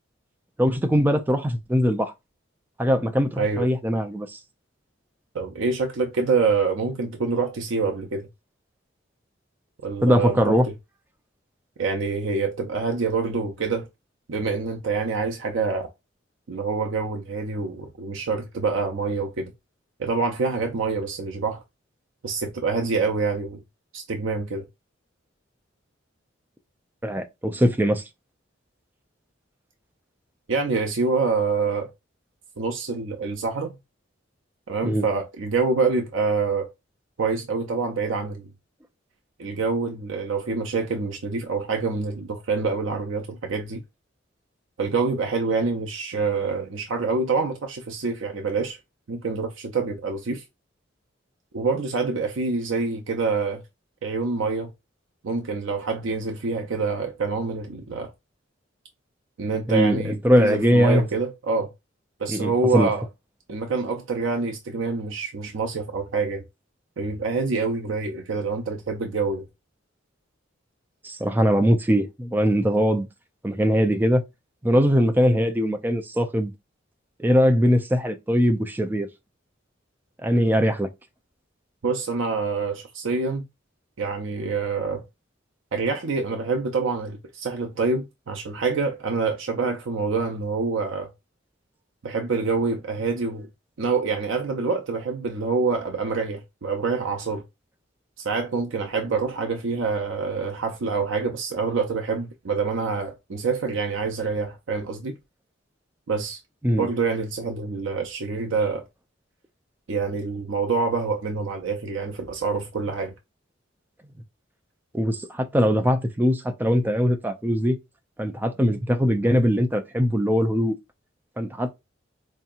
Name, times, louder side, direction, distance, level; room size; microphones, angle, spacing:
voice 1, 0.6-2.1 2.8-4.4 10.0-10.7 27.0-28.0 34.8-35.1 59.7-61.0 62.3-62.9 71.0-73.0 73.4-74.2 74.6-76.5 77.2-79.1 80.2-80.9 106.6-106.9 114.9-117.8 118.2-120.7 121.4-121.7, equal, 10° right, 0.3 m, -21 dB
voice 2, 3.4-3.7 5.3-8.3 9.8-10.6 11.8-13.9 14.3-15.9 16.5-19.5 20.0-21.6 22.2-23.6 23.9-24.7 30.5-31.9 32.6-33.8 34.7-36.7 37.2-38.4 39.4-43.8 44.8-48.8 49.1-50.4 51.5-53.6 54.0-54.7 55.2-58.1 59.4-61.7 62.2-63.1 63.5-66.4 67.0-69.5 81.8-83.5 84.0-85.0 85.7-91.1 92.0-93.5 93.8-97.4 98.2-105.2 106.1-106.4 106.8-108.8 109.9-113.1, right 4 dB, 80° right, 0.5 m, -26 dB
4.4 x 2.8 x 2.4 m
head